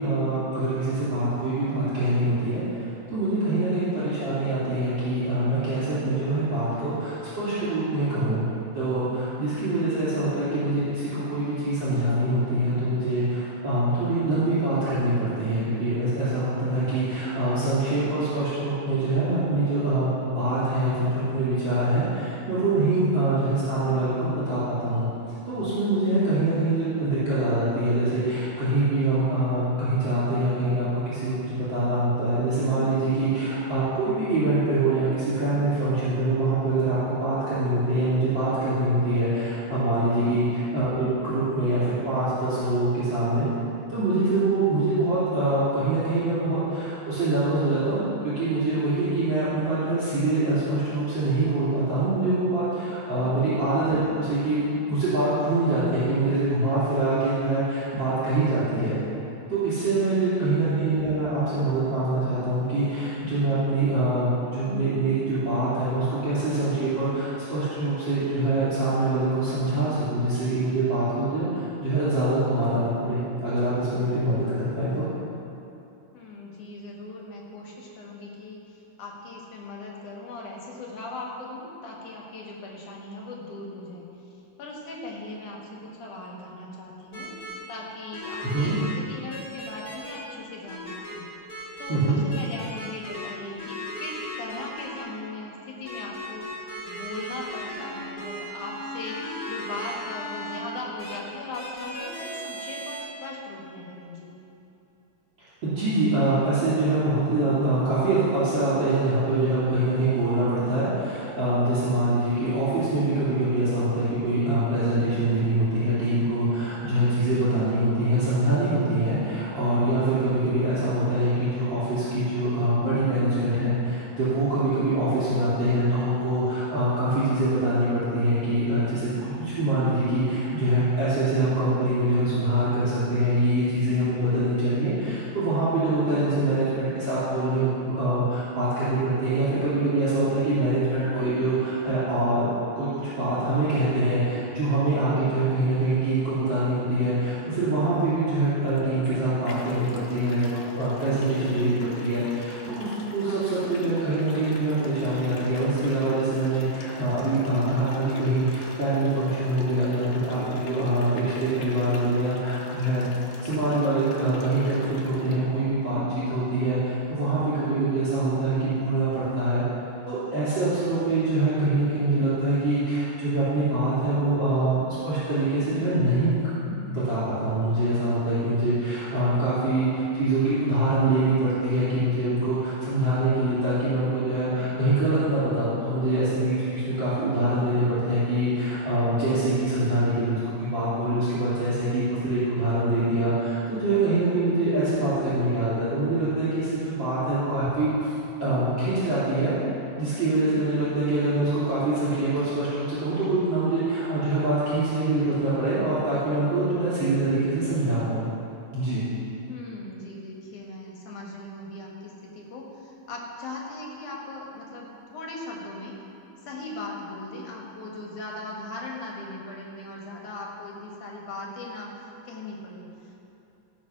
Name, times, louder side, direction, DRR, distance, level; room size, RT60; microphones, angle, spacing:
voice 1, 0.0-8.5 8.7-25.1 25.5-43.5 43.9-59.0 59.5-75.1 88.5-88.8 91.9-92.2 105.6-142.5 142.7-142.9 143.2-163.1 163.4-169.6 170.1-176.3 176.7-198.1 198.4-199.5 200.0-208.3 208.7-209.1, right 2 dB, 35° right, -11 dB, 3.6 m, -24 dB
voice 2, 53.2-53.5 59.9-60.3 76.1-84.1 84.6-91.2 91.8-92.0 92.3-99.2 99.5-104.3 117.3-117.5 124.9-125.0 136.0-136.4 153.2-153.5 179.1-179.4 200.4-200.7 209.5-215.9 216.4-223.2, left 2 dB, 70° left, -2 dB, 3.1 m, -39 dB
sound 1, 87.1-87.5 88.1-88.9 89.3-90.1 90.7-91.1 91.5-91.9 92.3-93.3 93.6-95.0 95.8-100.6 101.0-101.1 101.5-103.0, equal, 30° left, 3.3 m, -36 dB
sound 2, 148.7-148.8 149.5-165.4, left 4 dB, 90° left, 2.7 m, -42 dB
16.5 x 5.6 x 6.1 m, 2.9 s
omnidirectional pair, 3.7 m